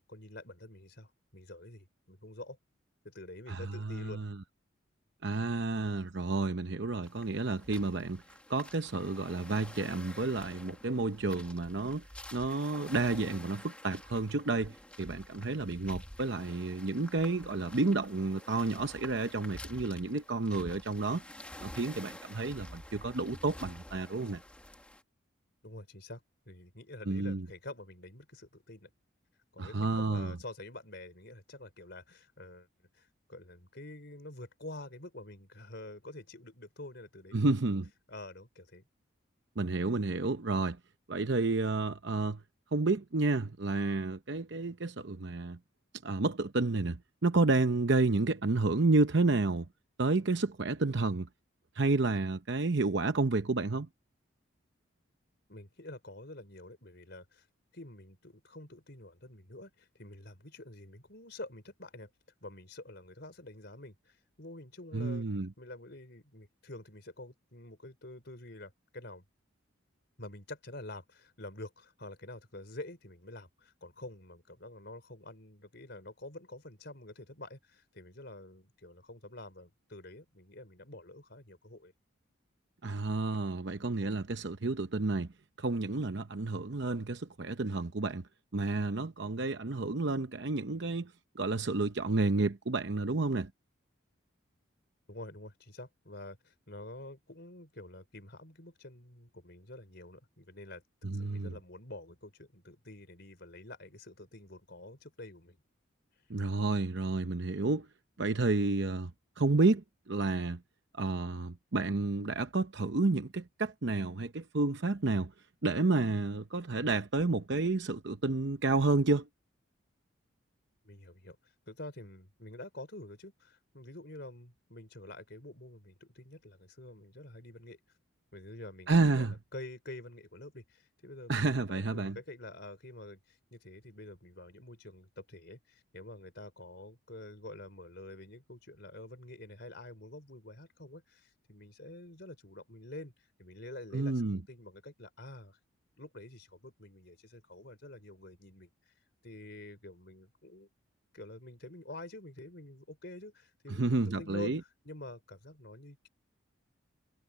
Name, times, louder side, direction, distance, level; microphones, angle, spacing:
voice 1, 0.1-2.6 3.0-4.2 25.6-28.9 29.5-32.7 32.9-37.4 38.1-38.8 55.5-57.5 57.7-62.1 62.4-65.3 65.6-69.2 70.2-81.9 95.1-100.8 101.1-105.6 106.1-106.3 120.8-127.8 128.3-128.9 129.2-145.6 146.0-148.9 149.2-150.7 151.1-156.1, left 1 dB, 55° left, 4.9 m, -48 dB
voice 2, 3.5-4.4 5.2-8.2 8.5-12.0 12.3-21.2 21.6-24.4 27.1-27.5 29.6-30.4 37.3-37.9 39.6-40.8 41.1-42.4 42.7-45.6 46.0-49.7 50.0-51.3 51.7-53.9 64.9-65.5 82.8-85.3 85.6-93.5 101.0-101.5 106.3-107.9 108.2-109.1 109.4-110.6 111.0-115.3 115.6-119.3 128.9-129.3 131.3-132.2 143.9-144.4 153.8-154.6, right 3 dB, 60° right, 0.8 m, -30 dB
Sea Waves Rocky Beach Walk, 7.0-25.0, left 1 dB, 5° left, 1.7 m, -50 dB
head